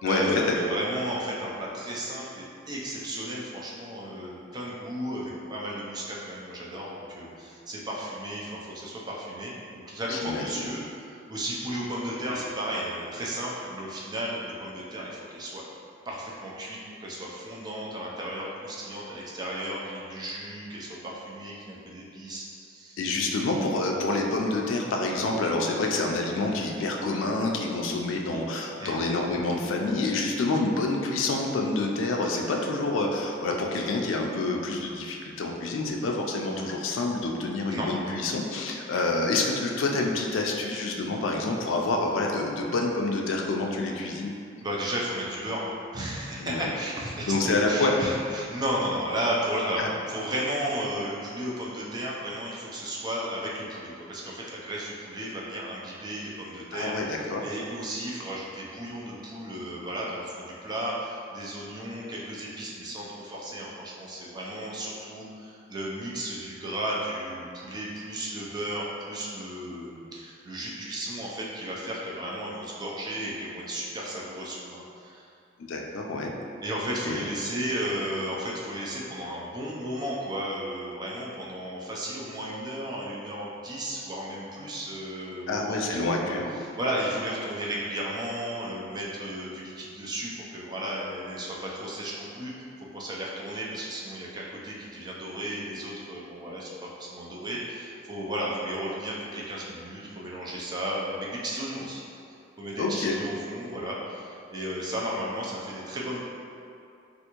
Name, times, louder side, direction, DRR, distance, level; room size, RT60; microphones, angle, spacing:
voice 1, 0.0-0.6 10.1-10.7 23.0-44.3 46.4-46.7 47.3-48.0 49.8-49.9 56.7-57.4 75.7-76.3 77.0-77.2 85.5-86.5 102.8-103.1, left 2 dB, 85° left, 1 dB, 0.4 m, -27 dB
voice 2, 0.5-15.6 16.1-23.0 28.8-29.0 37.7-37.9 44.6-75.3 76.6-85.8 86.3-92.5 92.8-102.0 102.6-106.2, right 1 dB, 20° right, -4 dB, 0.4 m, -34 dB
3.4 x 2.4 x 2.9 m, 2.5 s
head